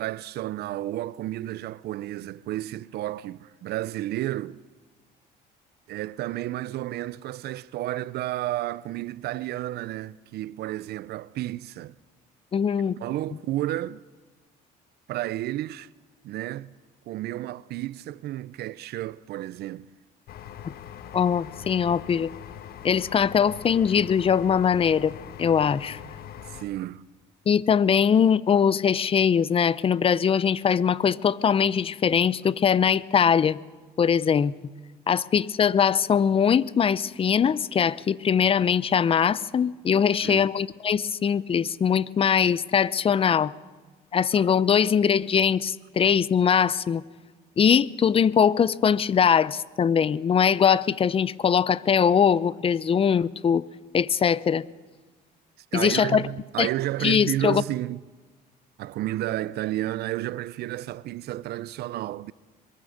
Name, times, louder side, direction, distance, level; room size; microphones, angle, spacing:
voice 1, 0.0-4.6 5.9-12.0 13.0-14.0 15.1-15.9 16.2-16.7 17.1-19.9 26.5-27.0 40.2-40.4 55.7-58.0 58.8-62.3, right 15 dB, 70° right, 0.7 m, -31 dB
voice 2, 12.5-12.9 21.1-22.3 22.8-25.1 25.4-26.0 27.5-33.6 34.0-34.5 35.1-43.5 44.1-47.0 47.6-53.6 53.9-54.7 55.7-56.2 56.6-56.7 57.0-57.6, left 7 dB, 35° left, 0.7 m, -21 dB
sound 1, 20.3-26.6, left 9 dB, 65° left, 1.3 m, -42 dB
23.5 x 22.5 x 6.6 m
cardioid pair, 110°, 17 cm